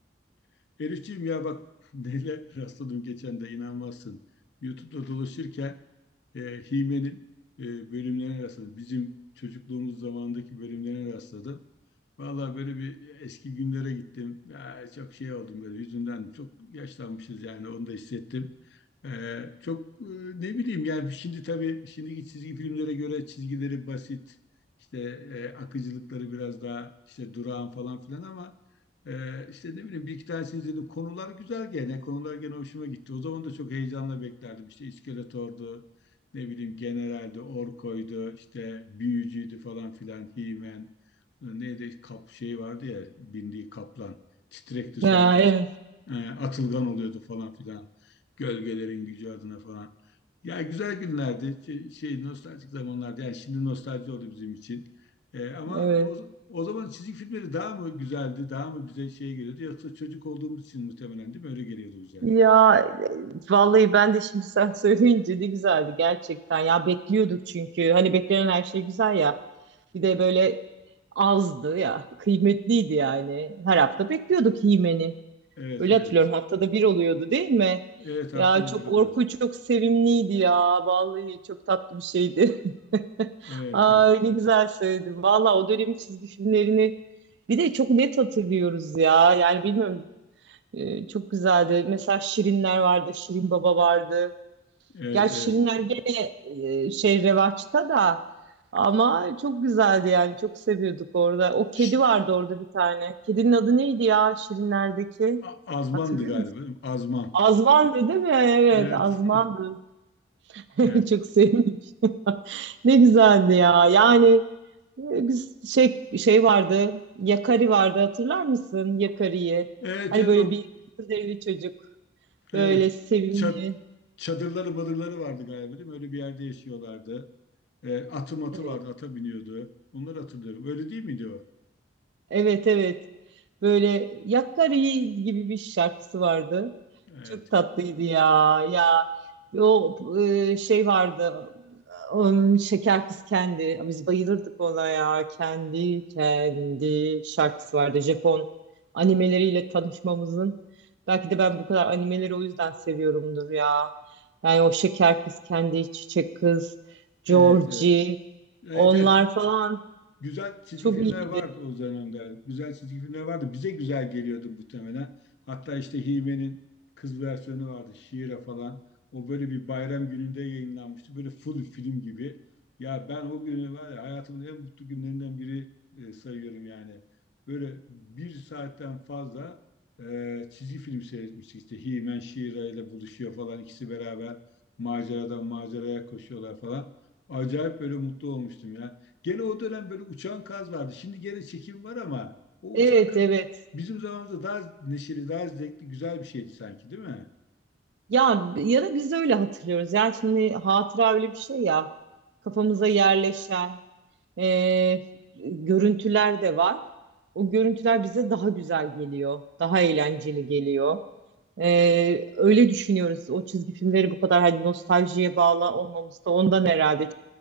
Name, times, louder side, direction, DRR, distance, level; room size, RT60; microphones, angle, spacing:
voice 1, 0.8-1.6 1.9-4.2 4.6-5.8 6.3-7.2 7.6-9.1 9.4-11.6 12.2-18.5 19.0-24.2 24.9-28.5 29.0-35.8 36.3-40.9 41.4-44.2 44.5-45.4 46.1-47.9 48.4-49.9 50.4-54.8 55.3-62.3 75.6-76.1 78.0-79.1 83.4-84.0 94.9-95.6 101.8-102.0 105.4-107.3 108.7-109.4 110.8-111.1 119.8-120.5 122.5-122.9 123.3-123.7 124.2-127.3 127.8-131.4 137.1-137.4 137.7-137.9 157.3-157.9 158.6-159.3 160.2-165.1 165.5-166.6 167.0-168.8 169.1-172.4 172.8-175.7 175.9-177.0 177.5-179.6 180.0-184.4 184.8-186.9 187.3-188.9 189.2-192.3 192.6-193.3 193.7-197.3, left 4 dB, 65° left, 13 dB, 0.4 m, -34 dB
voice 2, 45.0-45.7 55.7-56.1 62.2-69.4 69.9-70.6 71.2-75.1 75.8-77.8 78.3-81.4 81.7-87.0 87.5-90.0 90.7-94.3 95.1-98.2 98.7-105.4 106.3-106.4 107.3-109.8 110.5-114.5 115.0-119.7 120.1-120.6 121.1-121.7 122.5-123.7 128.6-128.7 132.3-133.0 133.6-136.7 137.3-139.1 139.5-141.5 141.9-143.0 143.3-148.4 148.9-150.5 151.1-153.9 154.4-155.2 155.5-156.7 157.3-158.2 158.7-159.8 160.8-161.1 192.7-193.5 198.1-201.9 202.5-203.8 204.4-205.0 205.4-206.8 207.4-211.0 211.6-217.1, right 6 dB, 70° right, 14 dB, 0.4 m, -22 dB
12.5 x 4.9 x 5.1 m, 1.0 s
head